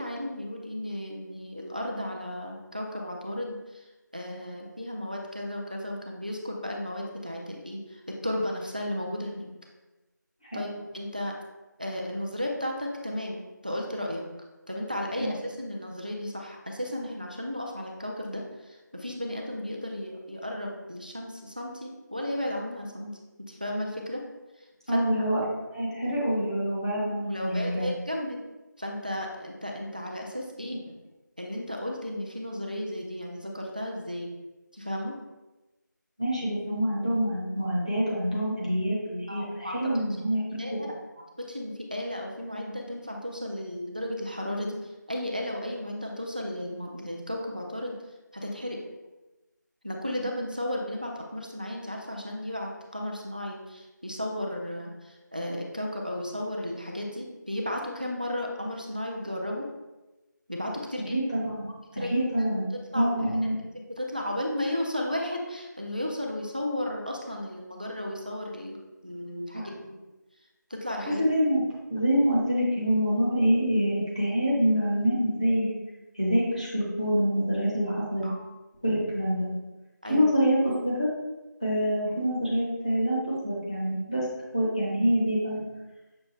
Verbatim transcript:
عالم بيقول إن إن الأرض على كوكب عطارد آآ فيها مواد كذا وكذا، وكان بيذكر بقى المواد بتاعة الإيه، التربة نفسها اللي موجودة هناك. حلو. طيب أنت آآ النظرية بتاعتك تمام، أنت قُلت رأيك، طب أنت على أي إمم. أساس إن النظرية دي صح؟ أساسًا إحنا عشان نُقف على الكوكب ده ما فيش بني آدم بيقدر ي يقرّب للشمس سنتي ولا يبعد عنها سنتي، أنتِ فاهمة الفكرة؟ آه، فأن اللي هو هيتحرق ولو بعد ولو مش بعِد هيبان. هيتجمد، فأنت أنت أنت على أساس إيه إن أنت قُلت إن في نظرية زي دي، يعني ذكرتها إزاي؟ أنتِ فاهمة؟ ماشي، بس هم عندهم م مُعدات وعندهم آليات اللي هي آه، ما تأهّلهم إن أعتقدش هم إن في يعملوا كده. آلة ما أعتقدش إن في آلة أو في مُعدة تنفع توصل ل لدرجة الحرارة دي، أي آلة أو أي مُعدة هتوصل للم لكوكب عطارد هتتحرق. إحنا كل ده بنصوّر بنبعت أقمار صناعية، أنتِ عارفة عشان يبعت قمر صناعي يصوّر آآ الكوكب أو يصوّر الحاجات دي، بيبعتوا كام مرّة قمر صناعي ويجرّبوا؟ بيبعتوا كتير جدًا، أكيد طبعًا، كتيرة أكيد جدًا طبعًا. آه، وتطلع آه، وشحنات آه. كتير بتطلع عقبال ما يوصل واحد إنه يوصل ويصوّر أصلًا المجرة ويصوّر ال الحاجات صح. دي، تطلع بُصّي رحلات. زي ما قُلت زي ما قُلت لِك هو الموضوع إيه، اجتهاد من العلماء إزاي إزاي يكتشفوا الكون والنظريات اللي حصلت آه، وكل الكلام ده. في أيوه نظريات أُثبتت آآ وفي نظريات لم تُثبت يعني، بس هو يعني هي دي بقى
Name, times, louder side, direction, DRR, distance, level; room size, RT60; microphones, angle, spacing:
voice 1, 0.0-9.5 10.5-11.3 11.8-14.2 14.7-23.1 23.5-24.2 24.6-25.4 27.3-28.4 28.8-31.0 31.4-34.3 34.7-35.2 39.3-39.9 40.6-48.0 48.3-48.8 49.8-59.7 60.5-61.2 61.9-62.2 62.9-63.5 63.8-68.8 69.0-70.0 70.7-71.2 78.2-78.5 80.0-80.2, left 1 dB, 25° right, 0 dB, 0.4 m, -34 dB
voice 2, 24.9-25.4 25.7-27.8 36.2-40.6 61.1-62.7 62.9-63.5 69.5-69.7 71.2-71.6 71.9-75.7 76.1-78.3 78.8-79.5 80.1-81.1 81.6-84.3 84.5-85.6, equal, 20° left, -7 dB, 0.8 m, -26 dB
6.1 x 2.3 x 3.0 m, 1.1 s
figure-of-eight pair, 175°, 10 cm